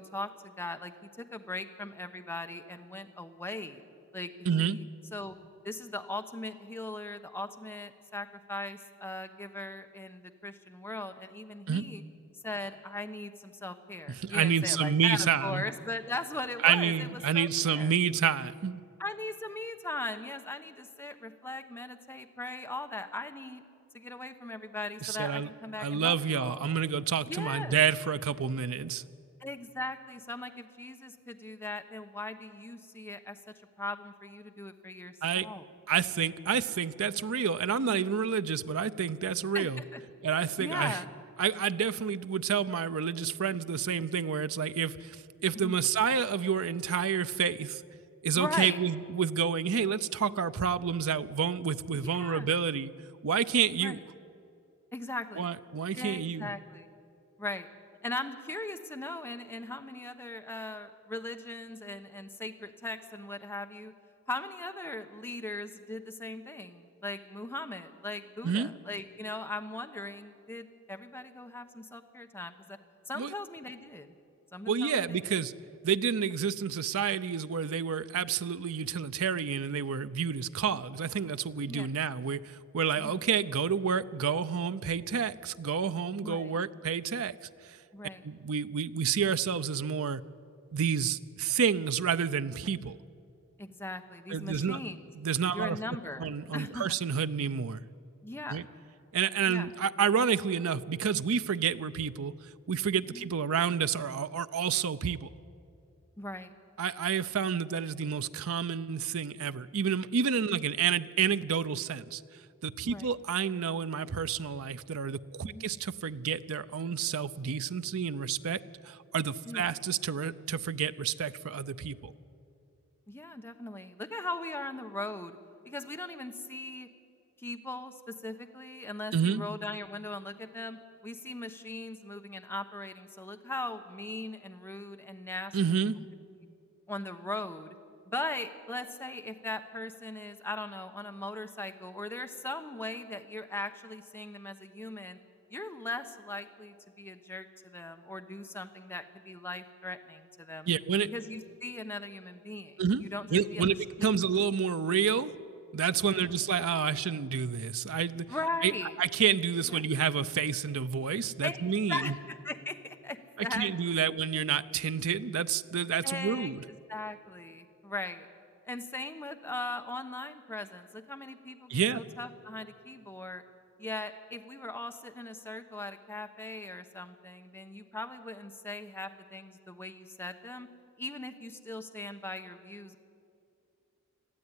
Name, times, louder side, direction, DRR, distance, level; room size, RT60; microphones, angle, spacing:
voice 1, 0.0-3.8 4.1-4.8 5.1-5.4 5.6-12.0 12.4-17.9 19.0-23.6 23.9-26.6 27.3-27.8 29.4-35.7 37.9-38.1 39.5-40.0 40.6-41.1 45.5-45.8 48.3-48.8 52.0-52.5 53.8-53.9 54.9-55.5 55.9-56.9 57.4-57.7 58.0-63.9 64.3-72.8 73.1-74.1 74.5-75.2 81.7-81.9 83.0-83.2 86.2-86.5 87.9-88.2 93.6-95.0 95.5-96.8 98.2-98.6 99.4-99.7 103.1-103.3 106.2-106.5 110.5-110.7 112.8-113.1 115.4-115.7 119.4-119.7 123.1-125.4 125.6-126.9 127.4-135.6 136.9-137.7 138.1-145.2 145.5-150.7 151.0-154.1 156.1-156.2 158.3-158.9 159.7-159.8 161.4-161.6 161.9-164.0 166.0-168.3 168.6-173.4 173.8-180.7 181.0-183.0, left 2 dB, 10° left, 6 dB, 1.0 m, -39 dB
voice 2, 4.5-4.8 11.7-11.8 14.2-15.6 16.6-18.8 25.0-25.5 25.8-29.0 35.2-35.5 35.9-39.8 40.2-41.0 41.4-47.8 48.2-52.9 53.2-54.0 55.4-56.5 68.4-68.7 73.2-73.3 74.7-75.5 75.8-87.8 88.2-90.2 90.7-93.0 94.3-94.8 95.1-95.8 96.2-97.8 98.5-98.6 99.1-102.3 102.7-105.3 106.8-112.2 112.6-122.1 129.1-129.4 135.5-135.9 150.7-151.1 152.8-153.0 153.3-153.8 154.0-155.3 155.7-158.3 158.6-158.7 159.0-162.1 163.4-166.6 171.7-172.0, right 7 dB, 70° right, 14 dB, 0.6 m, -29 dB
21.5 x 14.0 x 9.9 m, 2.5 s
head